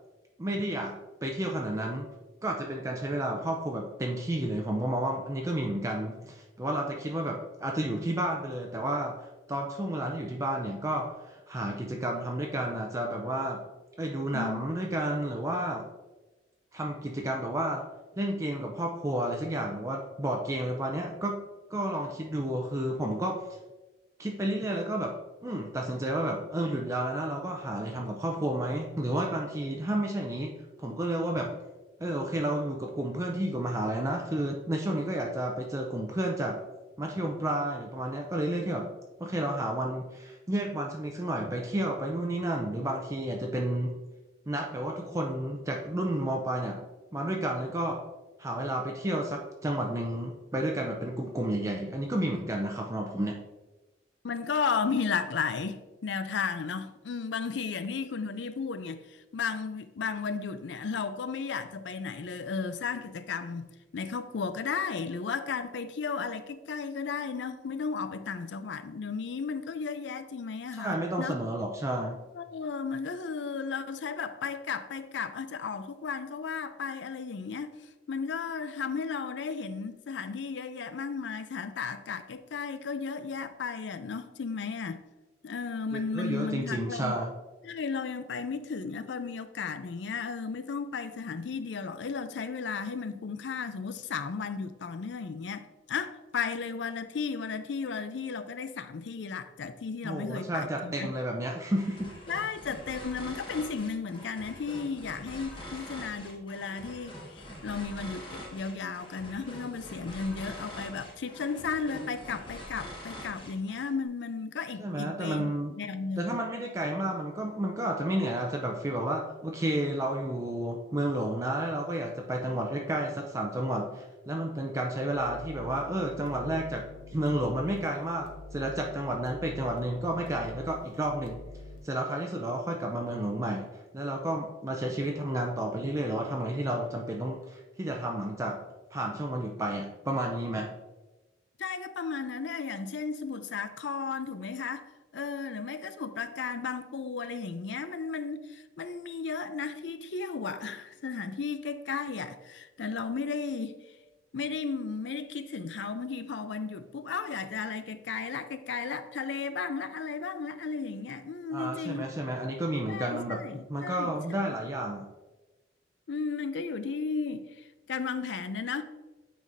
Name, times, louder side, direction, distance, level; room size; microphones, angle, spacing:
voice 1, 0.4-2.1 2.4-13.6 14.0-15.9 16.7-17.8 18.2-21.4 21.7-23.6 24.2-25.2 25.4-30.5 30.8-31.6 32.0-36.6 37.0-38.9 39.2-43.9 44.5-46.8 47.1-48.0 48.4-53.4 70.8-72.2 85.9-87.3 100.0-102.1 114.8-115.7 116.2-131.4 131.8-133.7 133.9-138.6 138.9-140.7 161.5-163.4 163.7-165.0, right 1 dB, 15° right, 0.5 m, -31 dB
voice 2, 14.3-14.7 54.2-71.3 72.3-77.8 78.1-85.0 85.4-87.2 87.6-101.1 102.3-115.5 115.8-116.4 141.6-153.8 154.3-162.1 162.9-164.2 164.4-164.5 166.1-168.8, left 5 dB, 80° left, 0.4 m, -34 dB
sound 1, 101.7-114.0, equal, 30° left, 1.1 m, -44 dB
sound 2, 125.1-131.8, left 2 dB, 50° left, 0.9 m, -46 dB
9.2 x 4.1 x 2.6 m
head